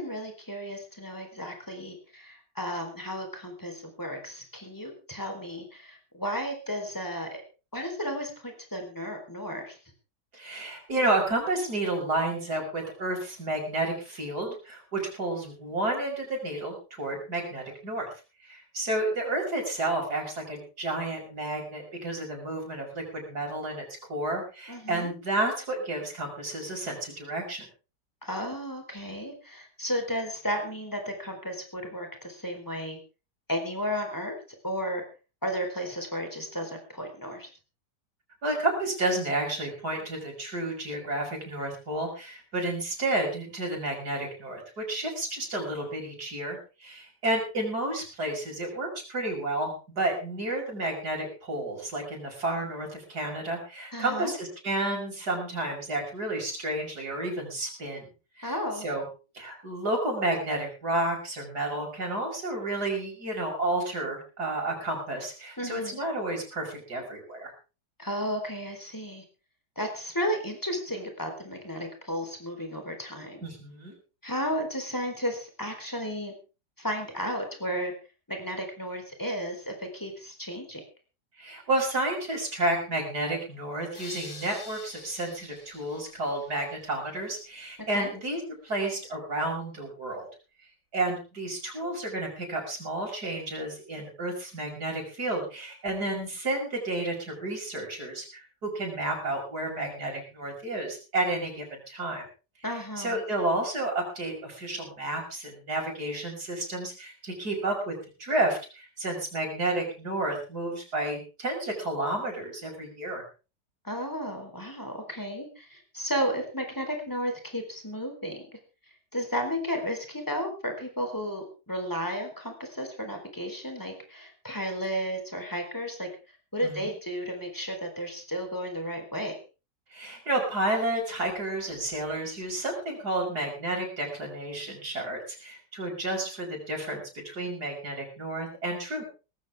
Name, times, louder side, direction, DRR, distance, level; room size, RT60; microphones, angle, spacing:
voice 1, 0.0-7.3 7.7-9.8 24.7-25.1 28.2-33.0 33.5-34.3 34.6-35.0 35.4-37.5 53.9-54.3 58.4-58.9 65.6-66.0 68.0-69.2 69.8-73.4 74.2-76.3 76.8-77.9 78.3-80.8 87.8-88.1 102.6-103.2 113.8-118.4 119.1-126.1 126.5-129.4, equal, 10° left, 4 dB, 4.4 m, -33 dB
voice 2, 10.3-18.1 18.4-27.7 38.4-58.1 58.4-58.5 58.8-59.0 59.3-67.5 73.4-73.9 81.4-90.3 90.9-102.2 102.7-113.3 126.6-126.9 129.9-139.0, right 2 dB, 65° right, 1 dB, 6.5 m, -31 dB
sound 1, 83.9-87.0, left 4 dB, 65° left, 3.6 m, -46 dB
19.0 x 14.5 x 3.7 m, 0.33 s
omnidirectional pair, 1.8 m